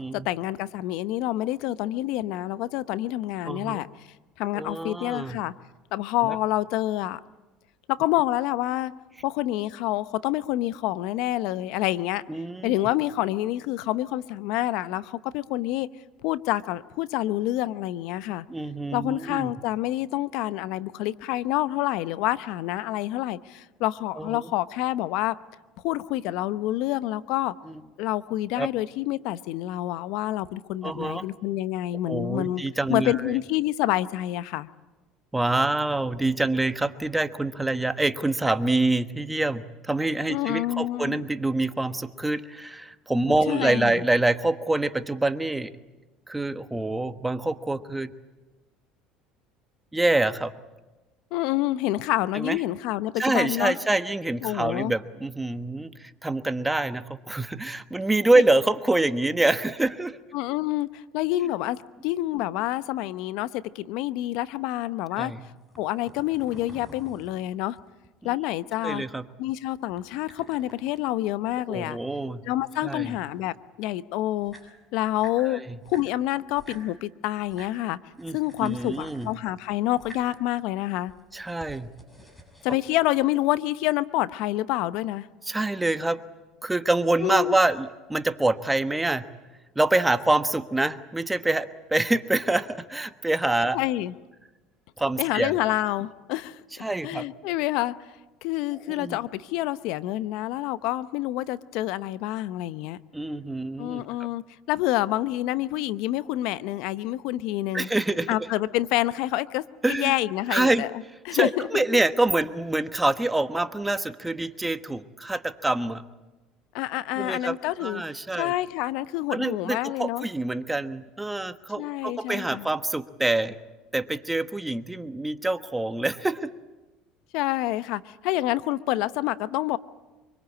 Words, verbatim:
จะแต่งงานกับสามี อันนี้เราไม่ได้เจอตอนที่เรียนนะ เราก็เจอตอนที่ทำงานเนี่ยแหละ ทำงาอืนออฟฟิศเนี่ยแหละค่ะ แต่พอแล้ว เราเจออะ เราก็มองแล้วแหละว่า ว่าคนนี้เขา เขาต้องเป็นคนมีของแน่ ๆ เลย อะไรอย่างเงี้ย อืหมายถึงว่าม มีของในที่นี้ คือเขามีความสามารถอะ แล้วเขาก็เป็นคนที่พูดจากับ พูดจารู้เรื่อง อะไรอย่างเงี้ยค่ะ อือฮึ เราค่อนข้างจะไม่ได้ต้องการอะไรบุคลิกภายนอกเท่าไร หรือว่าฐานะอะไรเท่าไร เราขอ อือฮเราขึ อแค่แบบว่าพูดคุยกับเรารู้เรื่อง แล้วก็อืม เราคุยไดค้รับ โดยที่ไม่ตัดสินเราอะว่า เราเป็นคนอแะฮบบไหน ะ เป็นคนยังไง โอ้โฮ เหมือน เหมือน ดีจังเลเหมือนเป็นพื้นย ที่ที่สบายใจอะค่ะ ว้าว ดีจังเลยครับที่ได้คุณภรรยา เอ๊ย คุณสามีที่เยี่ยม ทำให้ ให้อืชีวิตครอบครัวนั้น ด ม ดูมีความสุขขึ้น ผมมองใช่หลค่ะ าย ๆ หลาย ๆ ครอบครัวในปัจจุบันนี่ คือ โอ้โฮ บางครอบครัวคือ แย่อะครับ อืม ๆ เห็นข่าวเนใชาะ ่ไยหม? ิ่งเห็นข่าวในปัใจจุบันเนาะ ช่ ๆ ๆ ยิ่งเห็นขโอ้โ่าวนี่แบฮ บ อื้อฮือ ทำกันได้นะ ครอบ ครัว มันมีด้วยเหรอครอบครัวอย่างงี้เนี่ย? อืม ๆ แล้วยิ่งแบบว่า ยิ่งแบบว่าสมัยนี้เนาะ เศรษฐกิจไม่ดี รัฐบาลแบบใชว่า ่ โอ้โฮ อะไรก็ไม่รู้เยอะแยะไปหมดเลยอะเนาะ แล้อืม วไหนจใชะ ่เลยครับ มีชาวต่างชาติเข้ามาในประเทศเราเยอะมากโอเล้ยอะ โฮ แล้วมาสใชร้างปัญห่ าแบบใหญ่โต แล้วใช่ ผู้มีอำนาจก็ปิดหูปิดตา อย่างเงี้ยค่ะ ซอื้อึ่งฮคืวามสุขอะเราอ หาภายนอกก็ยากมากเลยนะคะ ใช่ จะไปเที่ยวเรายังไม่รู้ว่าที่เที่ยวนั้นปลอดภัยหรือเปล่าด้วยนะ ใช่เลยครับ คือกังวลอืมากว่า ม มันจะปลอดภัยไหมอะ เราไปหาความสุขนะ ไม่ใช่ไป ห ไป ไปหา ไปหา ใช่ ความเสไปหีาเรื่ย องหาราว ใช่ครับ ใช่ไหมคะ คือ คอืือเราจะออกม ไปเที่ยวเราเสียเงินนะ แล้วเราก็ไม่รู้ว่าจะเจออะไรบ้าง อะไรอย่างเงี้ย อือฮึ อืม ครับ ๆ แล้วเผื่อบางทีนะมีผู้หญิงยิ้มให้คุณแหมะหนึ่ง อา ยิ้มให้คุณทีหนึ่ง อ่า เกิดไปเป็นแฟนใครเขาอีกก็ ก็แย่อีกนะคใะ ชอ่ ย่างเงี้ย ใช่ ก็ไม่เนี่ย ก็เหมือน เหมือนข่าวที่ออกมาเพิ่งล่าสุด คือดีเจถูกฆาตกรรมอะ อา ใช่ไหมๆ ๆ อันนครั้ับ? นก็ถอา ือ ใช่ ใช่ค่ะ อันนั้นคือหดหก็นั่น ู่นั่นก็เพราะผมากเลยเนาะ ู้หญิงเหมือนกัน เออ เขา ใช่ เขาก็ใช่ไปหาค่ความะ สุข แต่ แต่ไปเจอผู้หญิงที่มีเจ้าของ เลย ใช่ค่ะ ถ้าอย่างงั้นคุณเปิดรับสมัครก็ต้องบอก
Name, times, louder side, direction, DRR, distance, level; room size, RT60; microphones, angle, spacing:
voice 1, 0.0-3.9 4.4-5.5 5.9-7.2 7.9-8.9 9.2-12.2 12.6-15.9 16.2-18.4 18.9-25.3 25.8-27.5 28.0-32.6 32.9-34.7 40.3-41.2 43.5-44.0 51.3-53.8 54.4-54.9 60.3-65.3 65.8-67.8 68.2-69.0 69.4-72.0 72.4-74.5 74.9-75.6 75.9-78.0 78.3-81.1 82.6-85.3 87.2-87.6 93.7-94.1 95.2-96.6 97.0-97.9 98.4-103.0 103.8-104.4 104.7-107.9 108.3-110.9 111.2-111.8 116.7-118.0 118.3-120.3 121.8-122.7 127.3-129.8, left 15 dB, 70° left, 15 dB, 0.8 m, -27 dB
voice 2, 3.5-3.8 4.5-5.4 6.2-6.4 12.3-12.8 18.5-19.5 24.1-24.5 27.7-27.8 28.6-28.7 30.8-31.2 32.1-33.3 35.3-45.7 46.3-48.1 49.9-50.5 52.3-52.6 53.2-60.2 65.2-65.4 68.8-69.2 71.7-72.4 72.8-73.2 75.4-75.8 78.2-79.3 81.3-81.9 82.7-82.8 85.4-86.2 86.6-89.3 89.7-93.8 95.0-95.5 96.8-97.3 98.9-99.2 103.1-104.0 107.7-108.4 109.8-110.1 110.5-110.8 111.3-116.0 117.2-117.5 117.8-118.5 119.3-123.6 123.9-126.5, right 2 dB, 10° right, 10 dB, 1.3 m, -26 dB
sound 1, 65.6-68.1 69.9-72.0 72.3-73.5 74.1-74.2 74.3-75.4 75.8-76.9 77.4-77.8 78.1-79.4 79.9-80.3 80.9-83.0, equal, 10° left, 7.8 m, -50 dB
24.5 x 23.0 x 8.5 m, 1.2 s
supercardioid pair, 85°, 0 cm